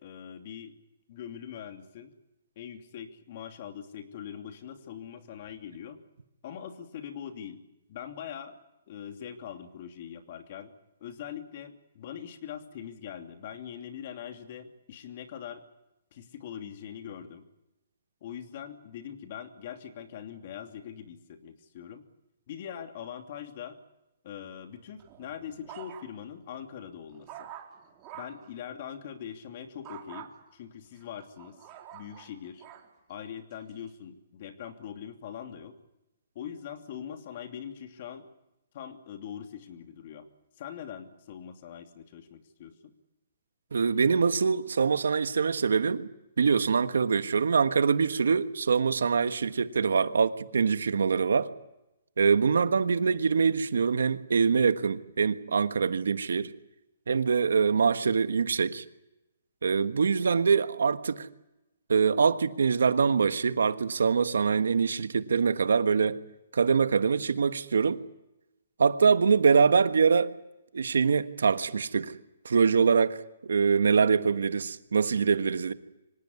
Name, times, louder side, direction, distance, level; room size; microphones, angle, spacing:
voice 1, 0.0-0.7 1.1-2.1 2.6-6.0 6.4-7.6 7.9-8.6 8.9-10.7 11.0-15.6 16.1-17.4 18.2-22.0 22.5-23.8 24.2-27.5 28.1-31.6 31.9-32.6 33.1-35.7 36.3-38.3 38.7-40.2 40.6-42.9, left 9 dB, 45° left, 2.9 m, -42 dB
sound 1, 25.0-26.3 26.8-28.5 29.8-30.3 30.9-32.9 33.5-33.9, right 11 dB, 25° right, 4.2 m, -47 dB
voice 2, 43.7-46.1 46.4-51.5 52.2-56.5 57.1-58.8 59.6-61.3 61.9-66.2 66.5-68.0 68.8-70.3 70.7-72.1 72.4-73.2 73.4-75.7, right 5 dB, 85° right, 1.4 m, -24 dB
25.5 x 18.5 x 9.7 m
hypercardioid pair, 155°, 0 cm